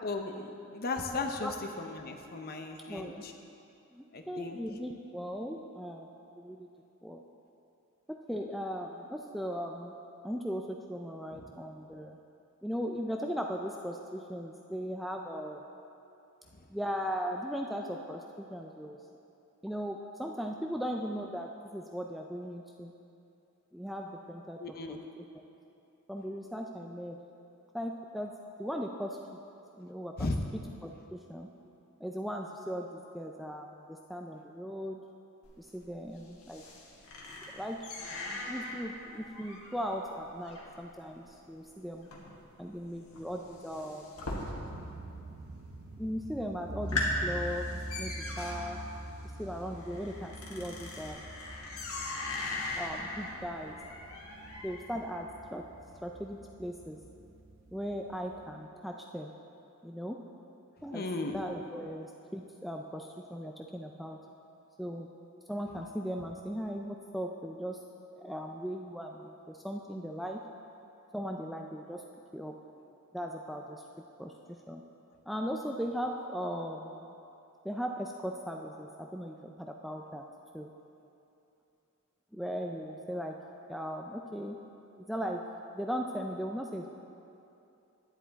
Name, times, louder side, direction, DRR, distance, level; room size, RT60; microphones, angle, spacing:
voice 1, 0.0-3.3 4.1-4.6 11.3-11.4 24.6-25.0 30.2-30.5 60.9-61.4, left 3 dB, 45° left, 4 dB, 0.7 m, -36 dB
voice 2, 2.9-3.2 3.9-6.7 7.0-7.2 8.1-9.9 10.2-12.2 12.6-15.6 16.7-19.0 19.6-22.9 23.7-24.6 24.9-25.4 26.1-27.2 27.7-29.2 29.8-31.5 32.0-35.0 35.6-36.6 37.5-37.8 38.5-42.1 42.6-44.1 46.0-48.8 49.2-51.3 52.8-53.8 54.6-55.7 56.0-57.0 57.7-59.3 59.8-60.2 60.8-61.0 61.3-64.2 64.8-65.1 65.5-67.8 68.2-70.4 71.1-72.0 72.3-72.5 73.1-73.8 74.2-74.3 74.7-74.8 75.3-77.1 77.6-80.2 80.5-80.7 82.3-83.3 83.7-84.6 85.0-85.4 85.7-87.0, equal, ahead, 1 dB, 0.3 m, -38 dB
sound 1, 35.4-45.0 45.3-45.9 46.3-46.4 46.7-55.0, left 2 dB, 75° left, 1.6 m, -40 dB
sound 2, 44.6-58.5, right 1 dB, 60° right, 0.8 m, -45 dB
10.0 x 10.0 x 4.0 m, 2.7 s
head